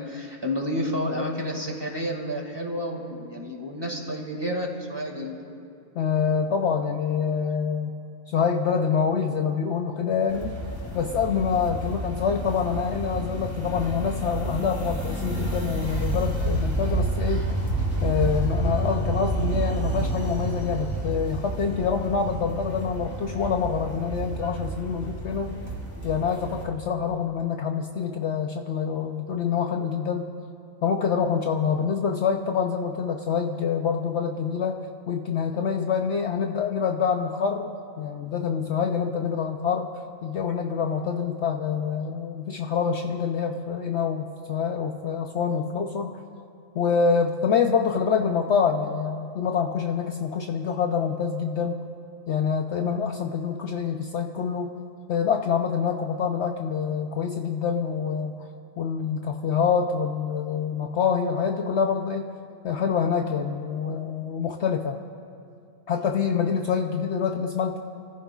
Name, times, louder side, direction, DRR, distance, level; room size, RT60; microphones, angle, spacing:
voice 1, 0.0-5.3, equal, 20° right, 0 dB, 1.9 m, -30 dB
voice 2, 6.0-8.0 8.3-10.5 10.9-17.5 18.0-25.5 26.0-30.3 30.8-34.8 35.1-39.9 40.2-46.2 46.7-51.8 52.3-54.7 55.1-58.5 58.8-62.3 62.6-65.0 65.9-67.8, left 6 dB, 60° left, 4 dB, 0.9 m, -26 dB
sound 1, 10.3-26.6, right 1 dB, 10° left, 3.2 m, -29 dB
28.5 x 15.0 x 2.4 m, 2.6 s
omnidirectional pair, 1.4 m